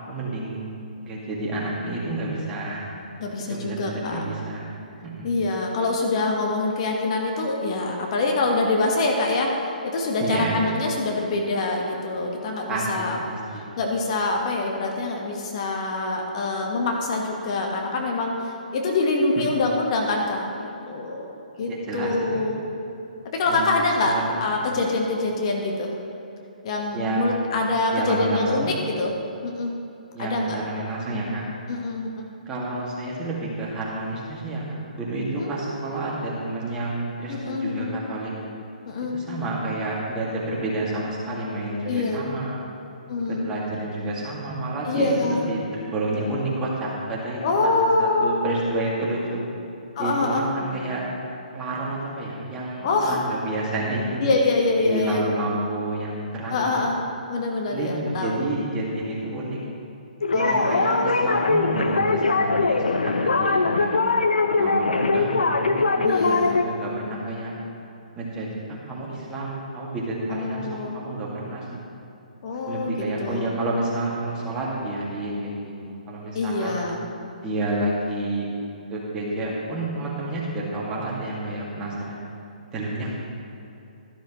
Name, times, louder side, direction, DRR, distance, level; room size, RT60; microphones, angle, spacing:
voice 1, 0.1-0.6 1.0-2.9 3.5-4.6 5.0-5.3 10.2-10.6 12.7-13.6 19.5-19.6 21.7-22.5 23.5-24.2 24.5-24.6 26.9-27.6 27.9-28.7 30.1-31.5 32.5-38.3 39.1-42.6 43.3-49.4 50.0-51.0 51.5-54.2 54.8-56.8 57.7-59.6 60.3-64.0 64.6-66.4 66.6-67.5 68.2-68.5 68.9-71.8 72.7-76.8 77.4-78.5 78.9-82.2 82.7-83.1, right 2 dB, 15° right, -4 dB, 2.1 m, -29 dB
voice 2, 3.2-4.2 5.2-13.2 13.8-21.3 21.6-22.6 23.3-25.9 26.6-29.1 29.4-29.7 30.2-30.6 31.7-32.3 35.3-36.1 37.3-37.9 38.9-39.2 41.8-42.2 43.1-43.5 44.9-45.4 47.4-48.4 50.0-50.5 52.8-53.2 54.2-55.2 56.5-57.0 57.3-58.3 60.3-61.1 66.0-66.6 70.3-71.0 72.4-73.5 76.3-77.0, left 2 dB, 45° left, 0 dB, 1.3 m, -25 dB
Refuge protest, 60.2-66.6, left 3 dB, 75° left, 0.7 m, -21 dB
12.5 x 11.5 x 3.1 m, 2.8 s
figure-of-eight pair, 130°, 5 cm